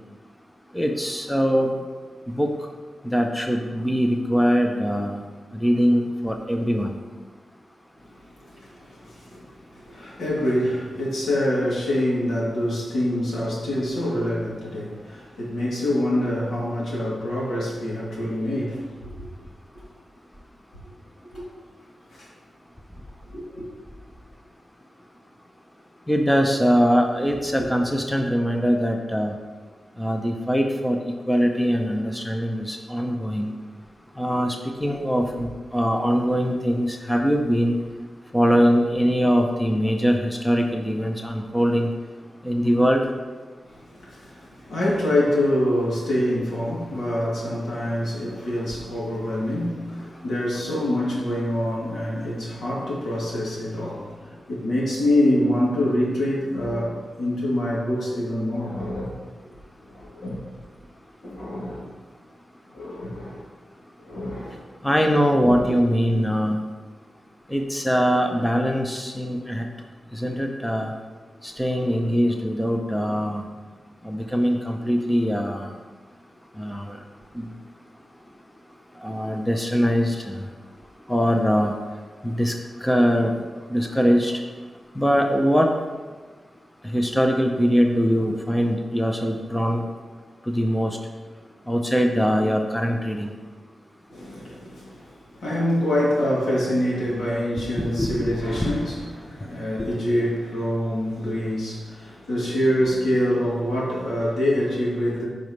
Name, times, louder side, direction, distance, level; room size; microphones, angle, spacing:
voice 1, 0.7-1.7 2.3-2.5 3.1-5.2 5.6-7.0 26.1-29.3 30.0-33.5 34.2-37.8 38.3-41.9 42.4-43.0 64.8-66.6 67.5-69.7 70.1-70.9 71.4-73.4 74.0-75.7 76.6-76.9 77.3-77.5 79.0-80.4 81.1-81.7 82.2-82.5 82.8-83.3 83.7-84.3 85.0-85.7 86.9-89.8 90.5-90.9 91.7-93.3 97.8-98.3 98.6-98.7 99.8-99.9, equal, 5° left, 0.7 m, -22 dB
voice 2, 8.5-19.3 19.7-19.8 21.3-21.5 22.1-22.3 23.3-23.7 27.6-27.7 43.7-59.2 59.9-60.4 61.2-61.8 62.7-63.4 64.0-64.6 65.4-65.7 94.1-105.3, left 1 dB, 80° left, 2.8 m, -25 dB
14.0 x 5.3 x 3.2 m
wide cardioid pair, 130°, 0 cm